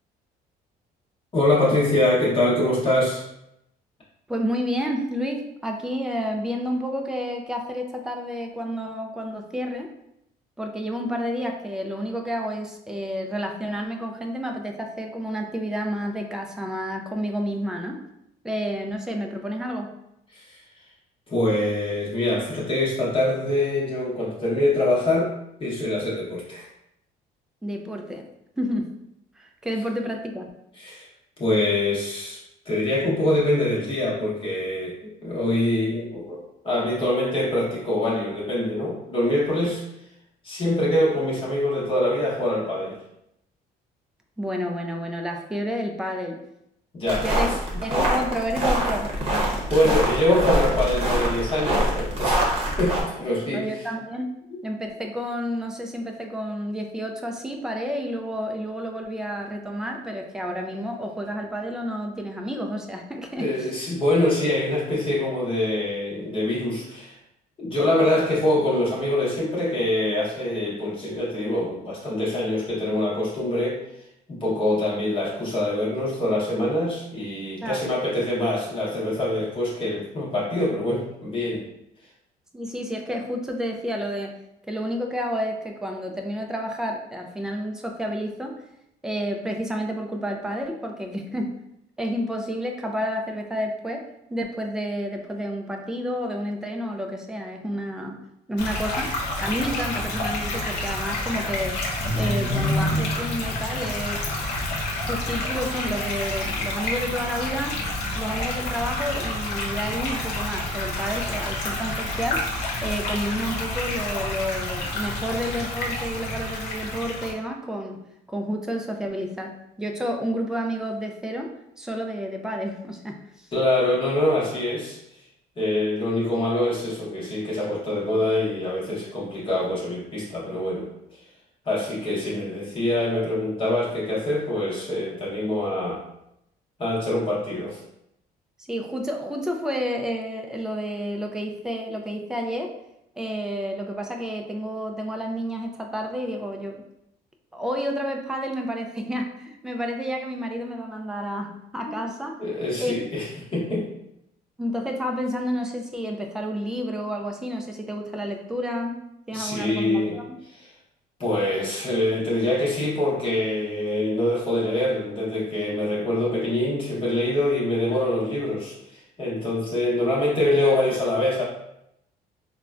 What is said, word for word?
Hola Patricia, ¿qué tal? ¿Cómo estás? Pues muy bien, Luis, aquí eh, viendo un poco qué, qué hacer esta tarde cuando, cuando cierre, porque llevo un par de días que lo único que hago es eh, relacionarme con gente, me apetece hacer como una actividad más de casa, más conmigo misma, ¿no? Eh, no sé, ¿me propones algo? Pues mira, fíjate que esta tarde yo cuando termine de trabajar pienso ir a hacer deporte. Deporte. ¿Qué deporte practicas? Pues te diría que un poco depende del día, porque hoy habitualmente practico varios, depende, ¿no? Los miércoles siempre quedo con mis amigos de toda la vida a jugar al pádel. Bueno, bueno, bueno, la fiebre del pádel. Ya. Eres, eres otro, eres otro. Bueno, que llevo jugando al pádel de diez años, pero No, sí. yo también. Empecé con, no sé si empecé con dieciocho así, paré y luego, y luego lo volví a retomar, pero es que ahora mismo o juegas al pádel o no tienes amigos, o sea que... Eh, sí, bueno, sí, hay una especie como de, de virus. Yo la verdad es que juego con los amigos de siempre, que hace, pues sí, ya te digo, bastantes años que tenemos la costumbre, un poco también la excusa de vernos todas las semanas y casi me Claro. apetece más la cerveza de después que el partido, pero bueno, bien. Sí, sí, sí, es que justo te decía lo de que lo único que hago es que cuando termino de trabajar, al final sociabilizo, eh, precisamente por culpa del pádel, porque es imposible escapar a la cerveza después, después de, después de un partido o de un entreno o lo que sea. Es una, es una cosa. A mí me encanta personalmente porque además como que eh, cuando haces turno y tal, eh, tus círculos son los de los amigos de toda la vida, los amigos del trabajo y hay un poco más. Pero el pádel, eh, al ser tan social, eh, combina un poco lo, lo mejor del deporte y los valores del deporte y demás con, con justo el sociabilizar. Yo he hecho un grupo de amigos de cero solo de, de pádel, o sea, Claro, no, no, así es. Eh, lo único malo es eso, que sí que se ha puesto de moda y a veces es complicado conseguir pista, pero bueno. Así que si me decías, me preguntabas qué qué hacer, pues eh, te animo a, a echar un partido. sí, justo, justo fue eh, lo de lo que hice, lo que hice ayer. Eh, lo que pasa que tengo, tengo a las niñas esta tarde y digo, yo hoy otra vez pádel me parece ya, me parece ya que mi marido me va a mandar a, a casa. Eh, Eh, sí. entonces estaba pensando, no sé si empezar un libro o algo así, no sé si te gusta la lectura, ¿tienes alguna Sí, recomendación? pues eh, te diría que sí porque no dejo de leer. Desde que me recuerdo pequeñín siempre he leído y me devoro los libros. Entonces, normalmente leo varios a la vez.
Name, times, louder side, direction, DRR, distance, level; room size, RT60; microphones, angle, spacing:
voice 1, 1.3-3.2 20.3-20.6 21.3-25.3 25.6-26.7 30.8-31.1 31.4-39.8 40.4-43.0 46.9-47.5 49.7-52.4 52.8-53.7 63.4-67.2 67.6-73.8 74.3-81.6 123.5-125.0 125.6-131.2 131.7-136.0 136.8-137.8 151.9-152.0 152.4-153.9 159.3-160.2 160.5-160.7 161.2-171.4, left 1 dB, 30° left, -6 dB, 0.9 m, -24 dB
voice 2, 4.3-9.9 10.6-18.0 18.4-19.9 27.6-28.3 28.6-28.9 29.4-30.5 44.4-46.4 47.2-47.5 47.8-49.1 53.5-54.3 54.6-63.7 77.6-77.9 82.5-84.4 84.7-88.6 89.0-91.5 92.0-98.2 98.5-99.1 99.4-101.8 102.2-104.2 105.1-107.8 108.1-112.5 112.8-118.0 118.3-123.5 138.7-142.7 143.2-146.8 147.5-152.4 152.8-152.9 154.6-159.0 159.3-160.4, equal, 5° right, 2 dB, 0.3 m, -30 dB
sound 1, 47.1-53.0, right 1 dB, 35° right, 0.9 m, -24 dB
sound 2, 98.6-117.3, left 1 dB, 80° left, 0.8 m, -28 dB
3.6 x 2.1 x 2.3 m, 0.81 s
cardioid pair, 110°, 17 cm